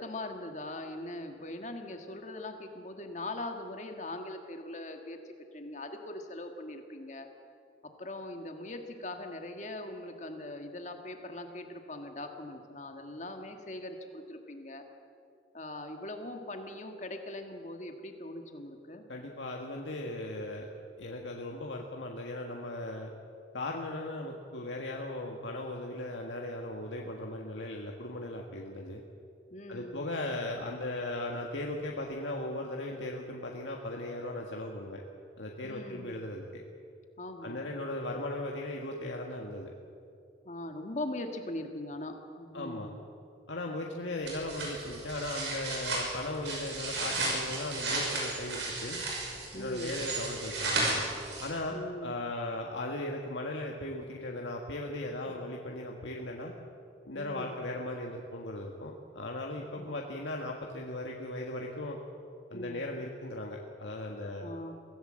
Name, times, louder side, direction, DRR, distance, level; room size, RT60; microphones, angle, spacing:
voice 1, 0.0-7.3 7.8-14.8 15.5-19.0 29.5-30.1 35.6-36.2 37.2-37.8 40.4-43.0 44.2-44.3 49.5-50.0 51.7-52.1 55.3-55.4 57.1-57.5 59.8-60.0 62.5-62.8 64.4-64.7, left 1 dB, 40° left, 5 dB, 1.6 m, -41 dB
voice 2, 19.1-20.7 21.0-23.1 23.5-29.0 29.7-35.0 35.4-36.6 37.4-39.7 42.5-42.9 43.5-49.0 49.5-51.0 51.4-56.5 57.0-62.0 62.5-64.5, left 1 dB, 75° left, 0 dB, 1.7 m, -37 dB
sound 1, 44.2-51.7, right 2 dB, 70° right, 6.0 m, -34 dB
24.0 x 16.0 x 7.6 m, 2.5 s
head